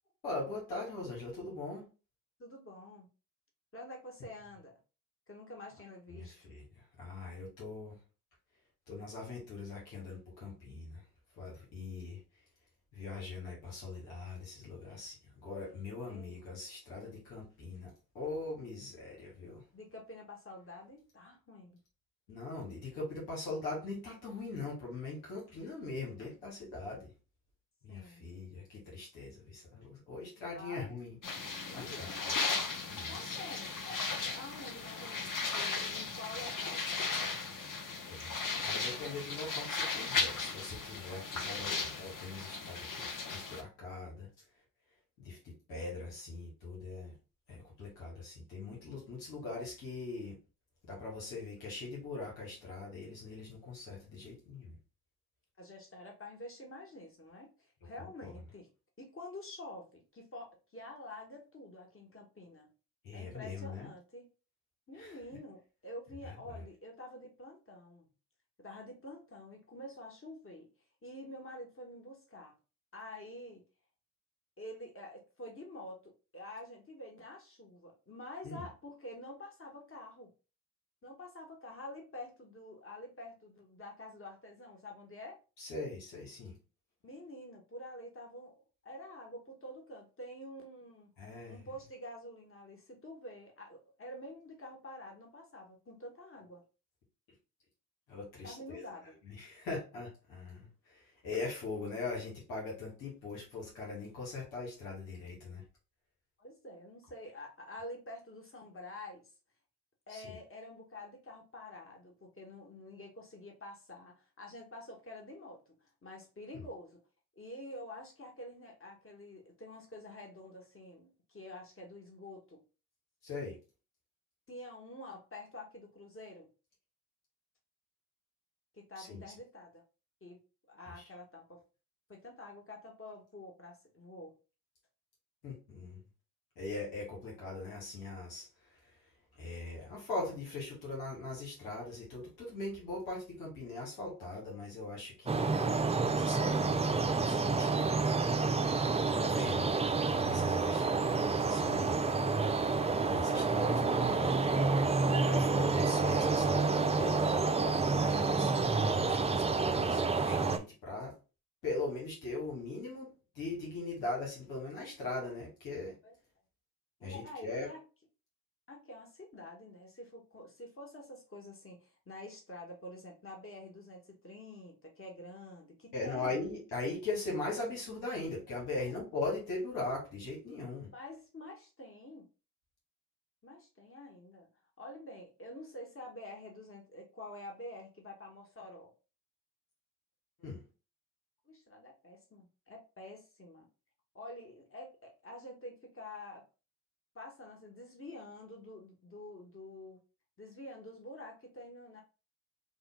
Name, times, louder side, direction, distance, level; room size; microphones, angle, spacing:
voice 1, 0.2-1.9 6.1-8.0 8.9-11.0 11.3-12.2 12.9-15.2 15.4-19.6 22.3-27.1 27.8-31.4 31.7-32.1 32.9-33.4 38.0-38.3 38.6-44.3 45.2-47.1 47.5-50.4 50.8-54.8 58.0-58.3 63.0-63.9 64.9-65.1 66.4-66.6 78.4-78.6 85.6-86.6 91.2-91.7 98.1-98.9 99.2-105.6 110.1-110.4 116.5-116.6 123.2-123.6 129.0-129.2 130.9-131.0 135.4-136.0 136.5-138.9 139.4-145.7 146.1-148.2 149.1-149.7 150.2-152.0 153.1-154.4 155.0-161.1 161.6-166.0 167.0-167.7 175.9-180.9 190.4-190.7, left 3 dB, 85° left, 1.5 m, -41 dB
voice 2, 2.4-3.1 3.7-4.8 5.3-6.4 16.1-16.4 19.7-21.8 27.9-28.2 30.5-31.0 31.7-32.3 33.1-37.3 55.6-58.7 59.0-62.7 63.1-64.3 64.9-68.1 68.6-70.7 71.0-72.6 72.9-73.6 74.6-80.3 81.0-85.4 87.0-91.1 91.5-96.6 98.4-99.1 106.4-109.2 110.1-117.0 117.4-122.6 124.5-126.5 128.7-129.8 130.2-130.4 130.7-131.6 132.1-134.3 149.3-149.6 166.0-166.1 167.0-167.8 168.7-176.4 178.7-178.8 180.9-182.3 183.4-184.5 184.8-188.9 191.4-193.7 194.1-196.4 197.1-200.0 200.4-202.0, left 1 dB, 30° left, 1.5 m, -48 dB
sound 1, 31.2-43.6, left 4 dB, 45° left, 1.0 m, -36 dB
sound 2, 145.3-160.6, right 4 dB, 15° right, 0.4 m, -29 dB
3.6 x 2.2 x 3.6 m
hypercardioid pair, 40°, 43 cm